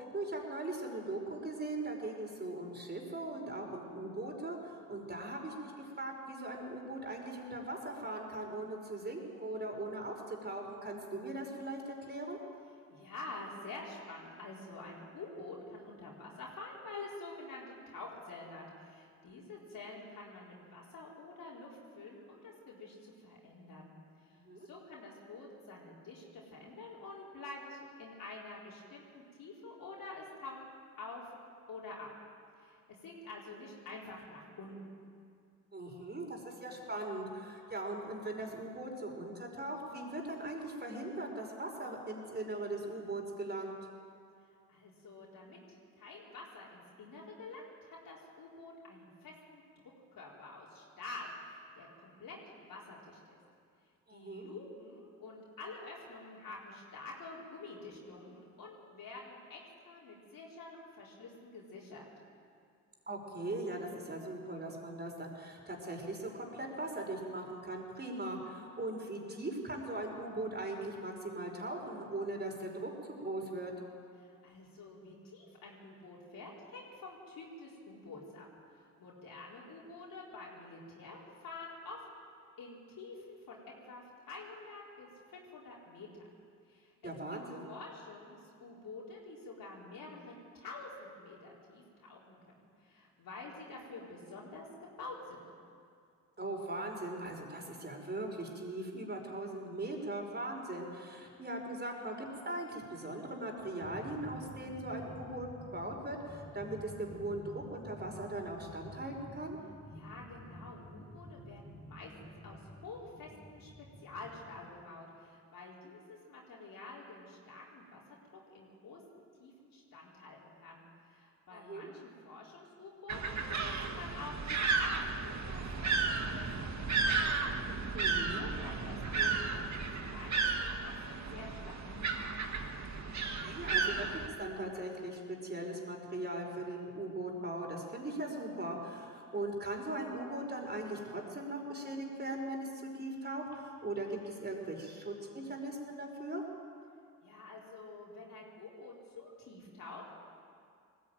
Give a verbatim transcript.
Ich habe neulich so eine Doku gesehen, da ging es so um Schiffe und auch um U-Boote. Und da habe ich mich gefragt, wie so ein U-Boot eigentlich unter Wasser fahren kann, ohne zu sinken oder ohne aufzutauchen. Kannst du mir das vielleicht erklären? Ja, sehr spannend. Also ein U-Boot kann unter Wasser fahren, weil es sogenannte Tauchzellen hat. Diese Zellen kann man mit Wasser oder Luft füllen, um das Gewicht zu verändern. So kann das Boot seine Dichte verändern und bleibt in einer bestimmten Tiefe oder es taucht auf oder ab. Es sinkt also nicht einfach nach unten. Mhm, das ist ja spannend. Ja, und, und wenn das U-Boot so untertaucht, wie wird dann eigentlich verhindert, dass Wasser ins Innere des U-Boots gelangt? Also, damit kein Wasser ins Innere gelangt, hat das U-Boot einen festen Druckkörper aus Stahl, der komplett wasserdicht ist. Die Luken und alle Öffnungen haben starke Gummidichtungen und werden extra mit Sicherungsverschlüssen gesichert. Okay, ja, das ist ja super, dass man das dann tatsächlich so komplett wasserdicht machen kann. Prima. Und wie tief kann so ein U-Boot eigentlich maximal tauchen, ohne dass der Druck zu groß wird? Also, wie tief ein U-Boot fährt, hängt vom Typ des U-Boots ab. Moderne U-Boote beim Militär fahren oft in Tiefen von etwa dreihundert bis fünfhundert Metern. Ja, Es gibt Wahnsinn. Forschungs-U-Boote, die sogar mehrere tausend Meter tief tauchen können, weil sie dafür besonders gebaut sind. Oh, Wahnsinn. Also das ist ja wirklich tief, über tausend Meter. Wahnsinn. Ja, du sag mal, gibt es da eigentlich besondere Materialien, aus denen so ein U-Boot gebaut wird, damit es dem hohen Druck unter Wasser dann auch standhalten kann? Ja, genau. U-Boote werden meistens aus hochfestem Spezialstahl gebaut, weil dieses Material dem starken Wasserdruck in großen Tiefen standhalten kann. Bei Mhm. manchen Forschungs-U-Booten benutzt man auch so bleibt das Boot sehr stabil. Also da gibt es dann tatsächlich spezielles Material für den U-Boot-Bau. Das finde ich ja super. Und kann so ein U-Boot dann eigentlich trotzdem noch beschädigt werden, wenn es zu tief taucht? Oder gibt es irgendwelche Schutzmechanismen dafür? Ja, also wenn ein U-Boot zu tief taucht,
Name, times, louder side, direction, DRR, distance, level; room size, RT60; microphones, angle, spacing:
voice 1, 0.0-12.4 24.4-24.7 35.7-43.7 54.1-54.5 63.1-73.7 87.0-87.7 96.4-109.6 121.5-121.9 127.9-128.5 133.2-142.7 142.9-146.4, right 1 dB, 25° right, 1 dB, 5.5 m, -40 dB
voice 2, 12.9-23.9 24.2-30.6 31.0-31.3 31.7-32.1 32.6-34.9 44.7-49.6 50.1-53.4 54.1-62.0 74.2-82.1 82.6-83.6 83.9-86.4 86.7-87.4 87.7-95.4 109.8-113.7 114.0-118.0 118.3-127.9 128.4-132.1 147.2-150.2, left 3 dB, 65° left, -4 dB, 4.3 m, -48 dB
sound 1, 103.8-114.8, equal, 20° left, 5.9 m, -51 dB
sound 2, 123.1-134.3, right 4 dB, 50° right, 2.1 m, -34 dB
19.5 x 15.5 x 9.3 m, 2.3 s
supercardioid pair, 55°, 36 cm